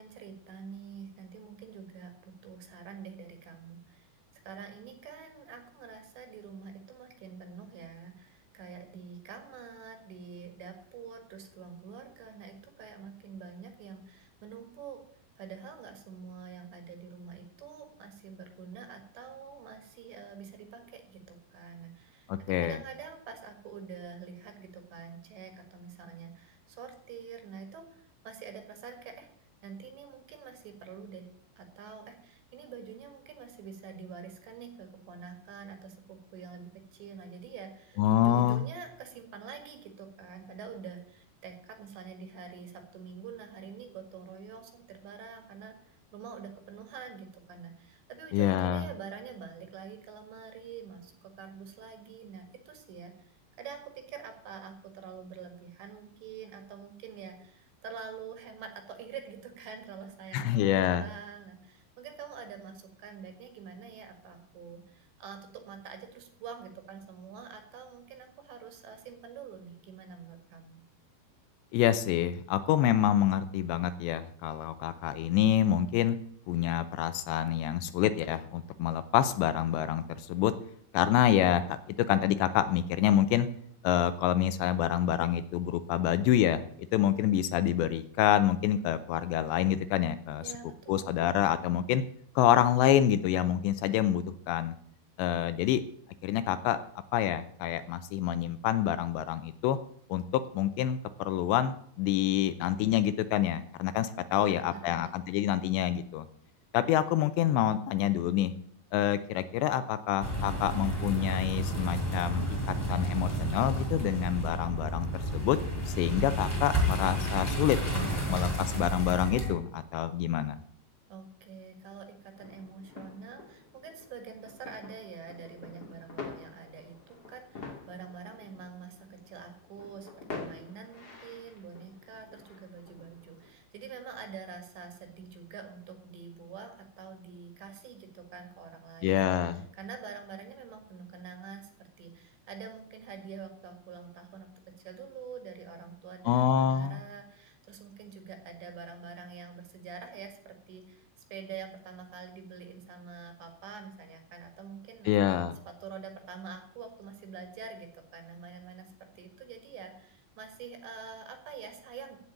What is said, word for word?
Cerita nih, nanti mungkin juga butuh saran deh dari kamu. Sekarang ini kan aku ngerasa di rumah itu makin penuh ya, kayak di kamar, di dapur, terus ruang keluarga. Nah itu kayak makin banyak yang menumpuk. Padahal nggak semua yang ada di rumah itu masih berguna atau masih eh, bisa dipakai gitu kan. Nah, tapi Oke, kadang-kadang pas aku udah lihat gitu kan, cek atau misalnya sortir, nah itu masih ada perasaan kayak eh nanti ini mungkin masih perlu deh, atau, "Eh, ini bajunya mungkin masih bisa diwariskan nih ke keponakan atau sepupu yang lebih kecil." Nah, jadi ya oh, ujung-ujungnya kesimpan lagi gitu kan. Padahal udah tekad misalnya di hari Sabtu Minggu, nah hari ini gotong royong sortir barang karena rumah udah kepenuhan gitu kan. Nah, tapi ujung-ujungnya ya iya, barangnya balik lagi ke lemari, masuk ke kardus lagi. Nah, itu sih ya. Kadang aku pikir apa aku terlalu berlebihan mungkin, atau mungkin ya terlalu hemat atau irit gitu kan, terlalu sayang sama iya. barang. Nah, mungkin kamu ada masukan baiknya gimana ya? Apa aku, eee, tutup mata aja terus buang gitu kan semua, atau mungkin aku harus, eee, simpen dulu nih, gimana menurut kamu? Iya sih, aku memang mengerti banget ya kalau Kakak ini mungkin punya perasaan yang sulit ya untuk melepas barang-barang tersebut karena ya ka itu kan tadi Kakak mikirnya mungkin, eee, kalau misalnya barang-barang itu berupa baju ya, itu mungkin bisa diberikan mungkin ke keluarga lain gitu kan ya, ke Iya sepupu, betul. saudara, atau mungkin ke orang lain gitu yang mungkin saja membutuhkan. Eee, jadi akhirnya Kakak, apa ya, kayak masih menyimpan barang-barang itu untuk mungkin keperluan di nantinya gitu kan ya, karena kan siapa tahu ya apa yang Iya. akan terjadi nantinya gitu. Tapi aku mungkin mau tanya dulu nih, eee, kira-kira apakah Kakak mempunyai semacam ikatan emosional gitu dengan barang-barang tersebut, sehingga Kakak merasa sulit untuk melepas barang-barang itu atau gimana? Oke, kalau ikatan emosional mungkin sebagian besar ada ya dari banyak barang-barang yang ada itu kan barang-barang memang masa kecil aku seperti mainan mungkin, boneka, terus juga baju-baju. Jadi memang ada rasa sedih juga untuk dibuang atau dikasih gitu kan ke orang lain. Iya, Karena barang-barangnya memang penuh kenangan seperti ada mungkin hadiah waktu aku ulang tahun waktu kecil dulu dari orang tua dan oh, saudara. Terus mungkin juga ada barang-barang yang bersejarah ya seperti sepeda yang pertama kali dibeliin sama papa misalnya kan, atau mungkin iya, sepatu roda pertama aku waktu masih belajar gitu kan. Nah, mainan-mainan seperti itu jadi ya masih, eee, apa ya, sayang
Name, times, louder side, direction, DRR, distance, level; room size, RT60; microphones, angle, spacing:
voice 1, 0.0-4.1 4.4-15.0 15.4-22.3 22.6-29.3 29.6-31.3 31.6-53.3 53.6-70.8 90.4-91.3 104.3-105.1 121.1-144.5 144.8-155.1 155.7-162.2, right 6 dB, 70° right, 7 dB, 4.0 m, -46 dB
voice 2, 22.3-22.8 38.0-38.6 48.3-48.8 60.3-61.1 71.7-76.2 76.5-80.5 80.9-83.5 83.8-90.5 90.9-92.0 92.4-94.7 95.2-95.8 96.2-96.8 97.1-99.8 100.1-106.3 106.7-108.5 108.9-115.6 115.9-120.6 139.0-139.6 146.3-147.0 155.1-155.5, left 11 dB, 80° left, 13 dB, 2.7 m, -27 dB
sound 1, 110.2-119.5, equal, 5° left, 3.7 m, -31 dB
sound 2, 122.4-133.5, left 4 dB, 30° left, 2.3 m, -47 dB
15.0 x 6.2 x 8.3 m, 0.64 s
omnidirectional pair, 5.4 m